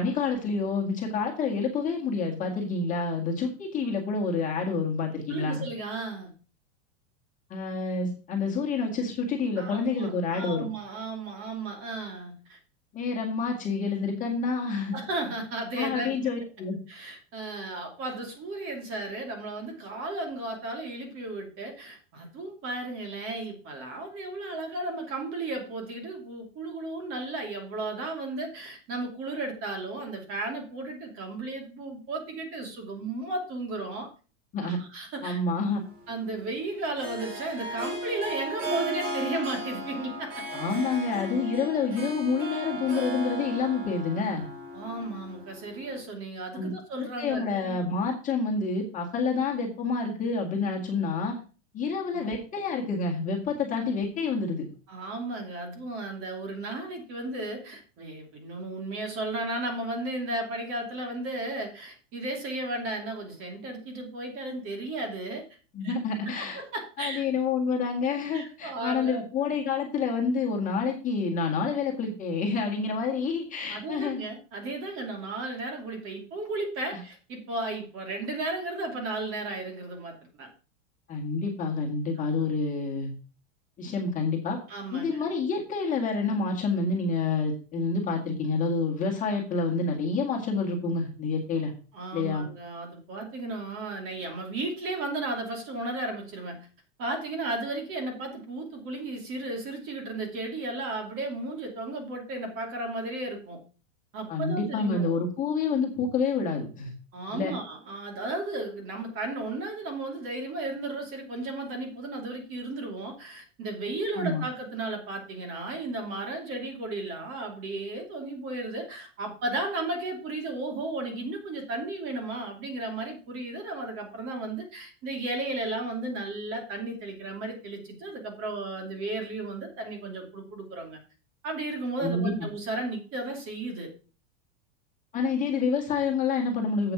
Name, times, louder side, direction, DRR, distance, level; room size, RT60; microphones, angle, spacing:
voice 1, 0.0-5.6 7.5-10.7 12.9-15.0 15.8-16.8 34.5-34.8 35.2-35.8 40.5-44.5 46.5-46.7 47.0-51.3 51.7-54.7 65.7-66.6 67.0-74.2 76.9-77.0 81.1-83.1 83.8-84.6 84.9-91.7 92.1-92.4 104.3-106.9 107.3-107.5 114.2-114.4 132.0-132.3 135.1-136.9, left 4 dB, 20° left, -1 dB, 2.0 m, -28 dB
voice 2, 5.3-6.3 9.6-12.6 14.9-16.2 16.9-34.1 34.6-35.4 36.1-40.4 44.7-47.5 52.1-52.3 54.9-65.4 65.8-65.9 66.4-67.2 68.3-69.2 73.7-80.5 82.3-82.4 84.7-85.3 91.9-96.6 97.0-103.6 104.1-105.1 107.1-131.0 131.4-133.9, right 2 dB, 35° right, 2 dB, 2.7 m, -34 dB
Harp, 35.6-46.0, right 1 dB, 75° right, 6.0 m, -36 dB
8.1 x 5.8 x 5.8 m, 0.36 s
supercardioid pair, 160°, 38 cm